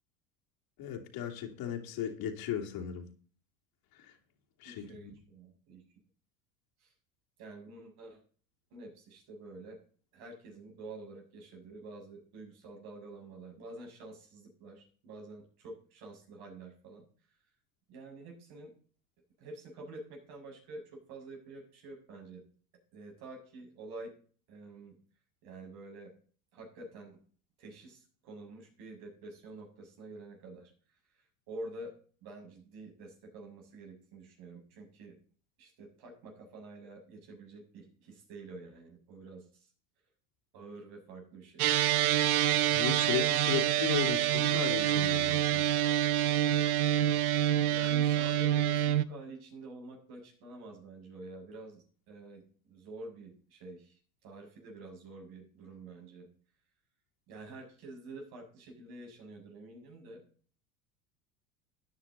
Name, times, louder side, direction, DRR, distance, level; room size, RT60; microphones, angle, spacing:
voice 1, 0.8-3.1 4.0-4.1 4.6-5.1 42.7-45.7, left 9 dB, 55° left, 2 dB, 3.1 m, -36 dB
voice 2, 4.6-5.8 6.8-6.9 7.4-8.2 8.7-9.8 10.1-17.0 17.9-18.7 19.4-22.4 22.9-24.1 24.5-24.9 25.4-26.1 26.5-27.2 27.6-30.7 31.5-31.9 32.2-35.2 35.6-39.7 40.5-41.7 47.7-56.3 57.3-60.2, right 2 dB, 55° right, 2 dB, 6.4 m, -48 dB
sound 1, 41.6-49.0, right 12 dB, 80° right, 1.0 m, -27 dB
13.0 x 9.9 x 4.1 m, 0.42 s
hypercardioid pair, 85°, 44 cm